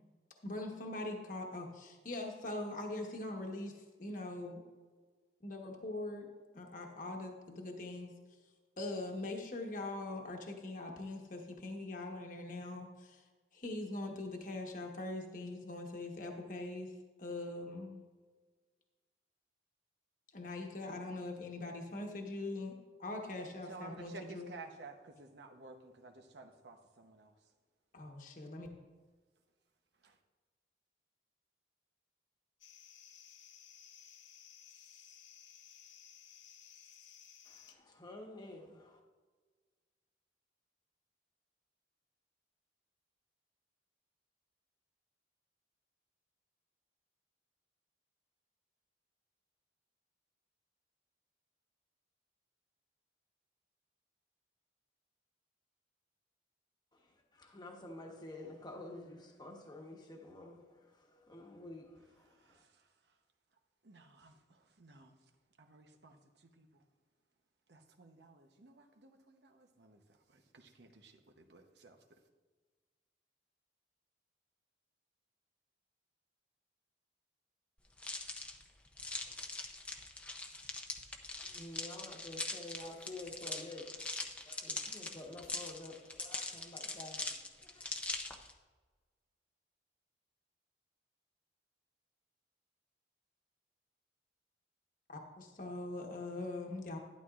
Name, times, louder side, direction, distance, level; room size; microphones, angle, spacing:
voice 1, 0.4-3.7 4.0-4.6 5.4-6.3 6.5-8.1 8.8-13.2 13.5-16.9 17.2-18.0 20.3-22.7 23.0-24.5 27.9-28.7 95.1-97.0, left 2 dB, 45° left, 1.2 m, -42 dB
voice 2, 23.6-27.3 30.0-30.2 62.0-63.1 63.8-65.2 65.6-66.8 67.7-70.0 70.3-72.0, right 3 dB, 65° right, 0.9 m, -55 dB
sound 1, 32.6-37.8, left 9 dB, 90° left, 0.7 m, -57 dB
voice 3, 37.5-39.0 57.3-60.8 61.1-61.9 81.4-84.0 84.5-87.3 87.6-87.8, left 2 dB, 25° left, 1.2 m, -49 dB
sound 2, 78.0-88.5, left 2 dB, 5° left, 0.6 m, -42 dB
12.0 x 11.0 x 2.5 m
head